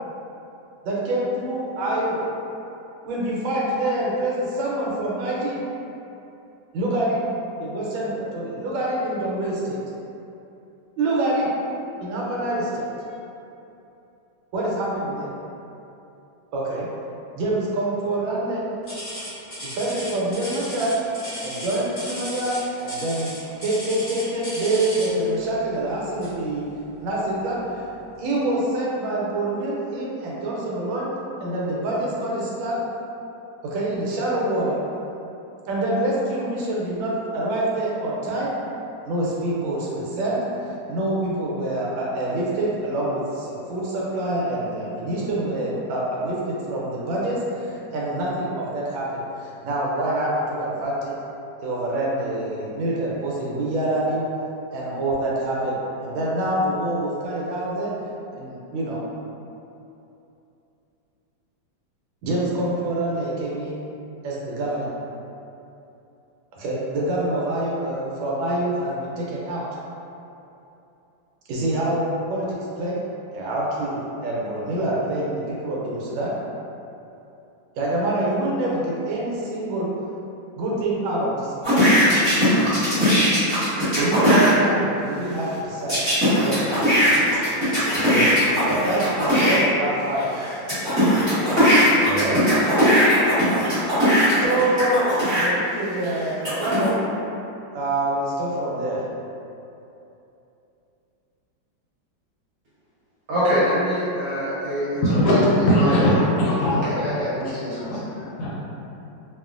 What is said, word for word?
that came through I T will be fired today and replace someone from I T. Look at it in Western Equatoria. Look at it in Jonglei State. Look at it in Upper Nile State. What is happening there? Okay. James Kong Chuoranle defected from Riek Machar and joined Kirmayar, and then K K K K Dere Mashakil Al Hasil fi Nasir Black. He was sent by Bolomil in and Johnson Olony, and then the budgets got stuck, okay, in the shallow water, and then rescue mission did not arrive there on time. No speedboats were sent. No people were uh, airlifted along with some food supply and ammunition were uh, uplifted from the budgets, and nothing of that happened. Now, White Army took advantage. They overran the military post in Wiyalandi, and all that happened. And then now the war was carried out there, and you know, James Kongchuarale came in as the governor. Okay, the governor of Ayo uh, from Ayo has been taken out. You see how politics play, and how Kir and Bolomila are playing the people of Junub Sudan. Ya Jamana, you will never get any single good thing out of this country. It is our time, and we have to decide. Okay, I'm very black power. Uh, we'll stop from there. Okay, let me uh, explain. I, I, I need to say something.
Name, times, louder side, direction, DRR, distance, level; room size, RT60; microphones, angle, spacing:
voice 1, 0.8-2.2 3.1-5.6 6.7-7.2 7.6-9.8 11.0-11.5 12.0-12.9 14.5-15.3 16.5-16.9 17.3-18.6 19.7-21.0 21.4-23.3 23.6-26.6 27.0-27.9 28.2-31.1 31.4-32.8 33.6-34.8 35.7-38.5 39.1-51.1 51.6-54.3 54.7-55.7 56.0-57.9 58.3-59.0 62.2-63.8 64.2-64.9 66.6-69.7 71.5-73.0 73.3-76.3 77.7-79.9 80.6-81.5 84.0-86.0 86.4-86.8 88.1-88.3 88.6-90.2 92.0-92.4 94.4-97.1 97.7-99.1, right 1 dB, 80° right, -5 dB, 1.4 m, -26 dB
sound 1, 18.9-25.3 26.2-26.5 27.0-27.1 27.8-27.9, equal, 35° left, 1.2 m, -35 dB
sound 2, 81.6-84.5 85.9-89.6 90.2-95.5 96.0-96.9, equal, 20° right, 0.8 m, -19 dB
voice 2, 103.3-106.0 106.7-108.2, equal, 60° right, -11 dB, 1.0 m, -24 dB
voice 3, 105.0-105.3 105.7-106.7 107.9-108.0 108.4-108.6, equal, 75° left, -6 dB, 1.2 m, -20 dB
2.9 x 2.4 x 2.4 m, 2.8 s
omnidirectional pair, 2.2 m